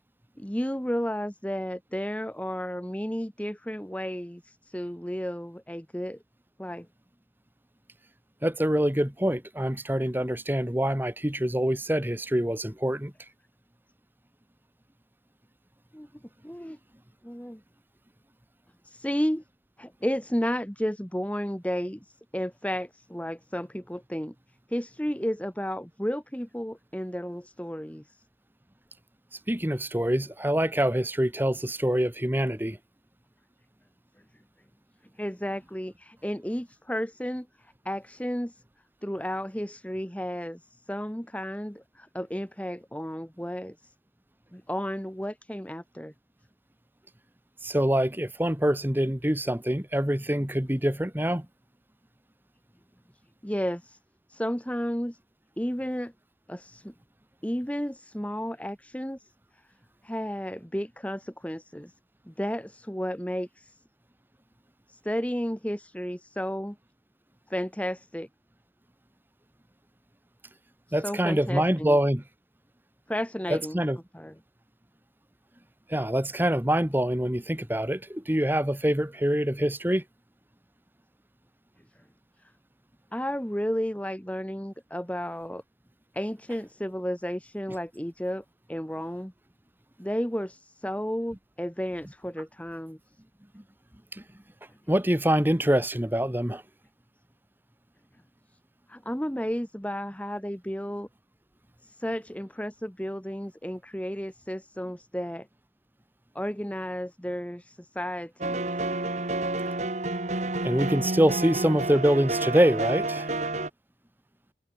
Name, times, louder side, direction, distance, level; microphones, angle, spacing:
voice 1, 0.4-4.4 4.7-6.2 6.6-6.9 15.9-16.1 16.4-16.8 17.2-17.6 18.9-19.4 19.8-22.0 22.3-24.3 24.7-28.0 35.2-37.5 37.9-38.5 39.0-40.6 40.9-43.8 44.5-46.1 53.4-54.0 54.3-55.2 55.6-56.1 56.5-56.9 57.4-59.2 60.0-61.9 62.3-63.6 65.0-66.8 67.5-68.3 71.0-72.0 73.1-73.8 74.1-74.4 83.1-85.6 86.1-89.3 90.0-93.0 98.9-101.1 102.0-105.5 106.4-108.6, equal, 10° left, 1.8 m, -32 dB
voice 2, 8.4-13.1 29.5-32.8 47.6-51.5 70.9-72.2 73.5-74.0 75.9-80.0 93.5-93.6 94.1-94.2 94.9-96.6 110.6-113.3, equal, 10° right, 1.3 m, -25 dB
sound 1, 108.4-113.7, right 2 dB, 40° right, 1.9 m, -30 dB
head